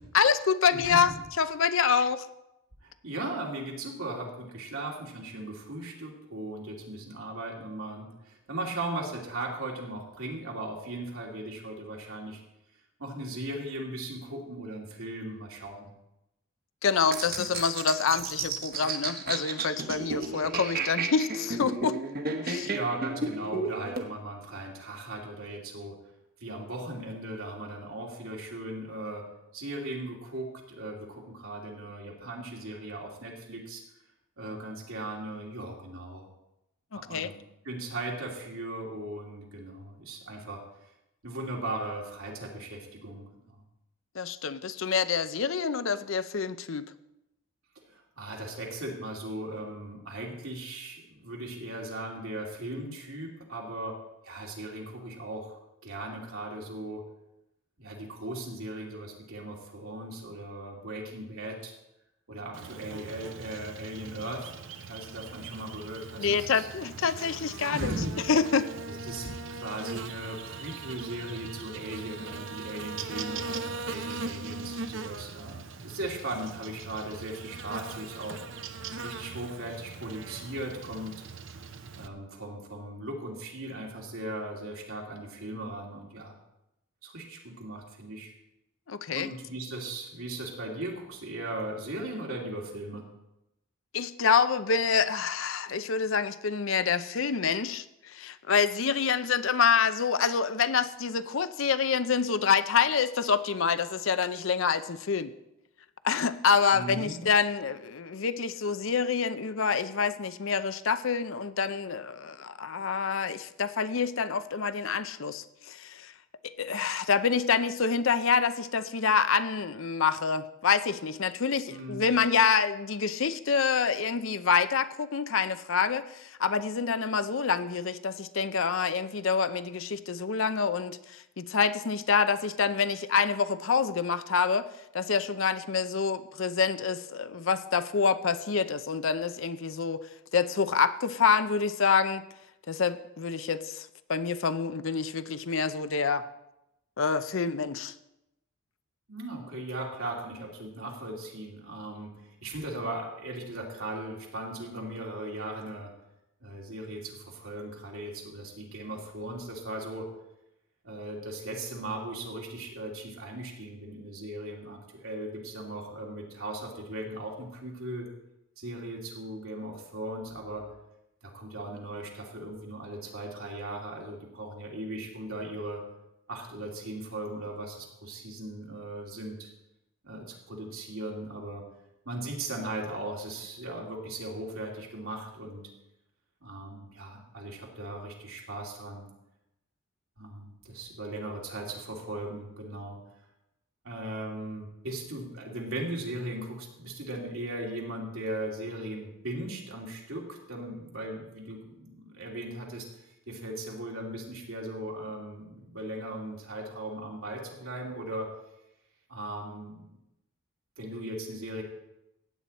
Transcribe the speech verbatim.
Alles gut bei mir. Ich hoffe bei dir auch. Ja, mir geht's super. Habe gut geschlafen, schon schön gefrühstückt und jetzt ein bisschen arbeiten und mal dann mal schauen, was der Tag heute noch bringt. Aber auf jeden Fall werde ich heute wahrscheinlich noch eine Serie ein bisschen gucken oder einen Film, mal schauen. Genau, das ist immer so das abendliche Programm, ne? Also jedenfalls bei mir. Vorher komme ich da nicht zu. Ja, ganz genau. Oder halt, wenn man mal einen freien Tag hat oder jetzt so wie am Wochenende, da haben wir dann auch wieder schön, äh, Serien geguckt. Äh, wir gucken gerade eine japanische Serie auf Netflix, äh, ganz gerne. Ja, genau. Hat man Okay. schön Zeit dafür und genau, ist einfach eine wunderbare Freizeitbeschäftigung, genau. Das stimmt. Bist du mehr der Serien- oder der Filmtyp? Ah, das wechselt mal so. Ähm, eigentlich würde ich eher sagen, der Filmtyp, aber ja, Serien gucke ich auch gerne, gerade so, ja, die großen Serien, sowas wie Game of Thrones oder Breaking Bad oder aktuell El äh, Alien Earth, falls du davon schon mal gehört hast. Nee, Das ta ist tatsächlich gar nicht. das ist quasi eine Prequel-Serie zu Alien, also die Alien-Filme, Alien Aliens und sowas. Äh, ist sehr spannend, habe ich gerade sehr viel Spaß, die ist auch richtig hochwertig produziert, kommt ähm, vom, vom Look und Feel einfach sehr, sehr stark an die Filme ran und ja, ist richtig gut gemacht, finde ich. Okay. Und wie ist das, wie ist das bei dir? Guckst du eher Serien oder lieber Filme? Ich glaube, bin, ich würde sagen, ich bin mehr der Filmmensch, weil Serien sind immer so, also wenn das diese Kurzserien sind, so drei Teile, ist das optimal. Das ist ja dann nicht länger als ein Film. Aber wenn ich Mhm. dann äh, wirklich so Serien über, ich weiß nicht, mehrere Staffeln und dann, äh, ah, ich, da verliere ich dann oft immer den Anschluss. Äh, Da bin ich dann nicht so hinterher, dass ich das wieder anmache. Weiß ich nicht. Natürlich will Mhm. man ja die Geschichte irgendwie weiter gucken, keine Frage. Aber die sind dann immer so langwierig, dass ich denke, ah, irgendwie dauert mir die Geschichte so lange und die Zeit ist nicht da, dass ich dann, wenn ich eine Woche Pause gemacht habe, das ja schon gar nicht mehr so präsent ist, was davor passiert ist. Und dann ist irgendwie so der Zug abgefahren, würde ich sagen. Deshalb würde ich jetzt bei mir vermuten, bin ich wirklich mehr so der äh, Filmmensch. Ah, okay, ja klar, kann ich absolut nachvollziehen. Ähm, ich finde das aber ehrlich gesagt gerade spannend, so über mehrere Jahre eine äh, Serie zu verfolgen. Gerade jetzt so das wie Game of Thrones, das war so äh, das letzte Mal, wo ich so richtig äh, tief eingestiegen bin in eine Serie. Und aktuell gibt es ja noch äh, mit House of the Dragon auch eine Prequel-Serie zu Game of Thrones, aber da kommt ja auch eine neue Staffel irgendwie nur alle zwei, drei Jahre. Also die brauchen ja ewig, um da ihre acht oder zehn Folgen oder was es pro Season äh, sind, äh, zu produzieren. Aber man sieht es dann halt auch. Es ist ja wirklich sehr hochwertig gemacht und ähm, ja, also ich habe da richtig Spaß dran, ähm, das über längere Zeit zu verfolgen, genau. Ähm, bist du, also wenn du Serien guckst, bist du dann eher jemand, der Serien binged am Stück, dann, weil, wie du erwähnt hattest, dir fällt es ja wohl dann ein bisschen schwer, so ähm, über längeren Zeitraum am Ball zu bleiben, oder ähm, wenn du jetzt eine Serie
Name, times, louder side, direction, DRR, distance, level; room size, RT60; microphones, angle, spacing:
voice 1, 0.1-2.3 16.8-22.0 22.4-22.7 37.1-37.3 44.2-46.9 52.8-52.9 66.2-67.9 68.3-68.7 88.9-89.3 93.9-105.3 106.0-116.1 116.4-134.7 134.9-140.1 140.3-142.2 142.7-146.3 147.0-147.9, left 6 dB, 75° left, 13 dB, 0.6 m, -27 dB
voice 2, 0.7-1.1 2.8-12.4 13.0-15.9 17.4-17.5 22.6-25.9 26.4-29.2 29.5-33.8 34.4-36.3 36.9-37.3 37.6-40.6 41.2-43.6 47.9-54.0 54.2-57.0 57.8-61.7 62.3-64.5 64.8-66.7 67.7-68.1 68.9-78.4 79.0-81.1 81.9-86.4 87.0-88.3 89.1-93.0 106.7-107.2 121.7-122.0 149.1-155.9 156.4-160.1 160.8-168.1 168.6-170.7 171.2-175.8 176.3-179.5 180.0-181.6 182.0-185.7 186.4-189.1 190.2-193.0 193.8-202.9 203.3-208.3 209.1-209.8 210.8-211.6, right 1 dB, 85° right, -1 dB, 2.8 m, -38 dB
sound 1, 17.1-24.1, right 3 dB, 45° right, 1.1 m, -33 dB
Buzz, 62.5-82.1, right 4 dB, 65° right, 0.7 m, -40 dB
15.5 x 9.0 x 4.2 m, 0.88 s
head